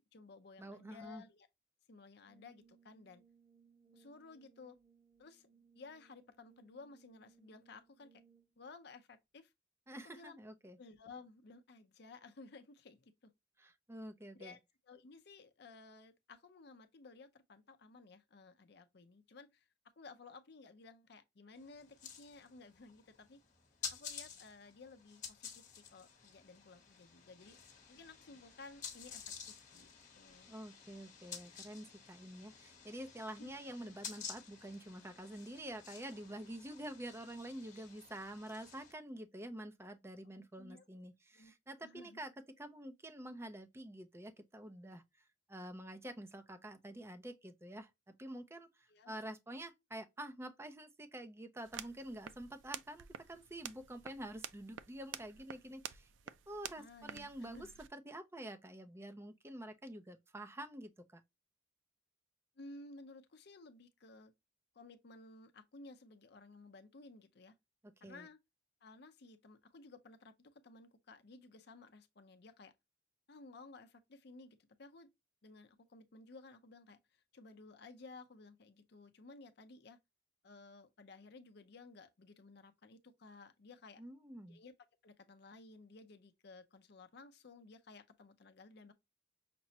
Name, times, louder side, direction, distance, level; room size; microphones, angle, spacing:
voice 1, 0.0-1.5 1.9-3.2 3.9-4.8 5.2-5.5 5.7-8.2 8.6-9.5 9.9-10.4 10.8-13.3 14.3-14.6 14.9-19.7 20.0-23.4 23.9-27.6 27.9-30.5 33.4-33.5 40.3-40.8 41.3-41.5 41.8-42.2 48.9-49.1 56.8-57.7 62.6-64.3 64.7-67.6 68.0-68.4 68.8-72.7 73.3-75.1 75.4-80.0 80.4-84.0 84.5-84.7 85.0-88.9, left 3 dB, 60° left, 0.6 m, -56 dB
voice 2, 0.6-1.2 9.9-10.8 13.6-14.6 30.5-42.3 42.6-56.1 56.5-57.7 57.9-61.2 67.8-68.3 84.0-84.6, right 1 dB, 15° right, 0.5 m, -48 dB
Brass instrument, 2.3-8.7, right 6 dB, 45° right, 1.2 m, -68 dB
sound 1, 21.6-38.9, left 7 dB, 45° left, 1.1 m, -51 dB
Talk Button, 51.6-57.9, right 9 dB, 90° right, 0.4 m, -50 dB
5.9 x 2.1 x 2.7 m
head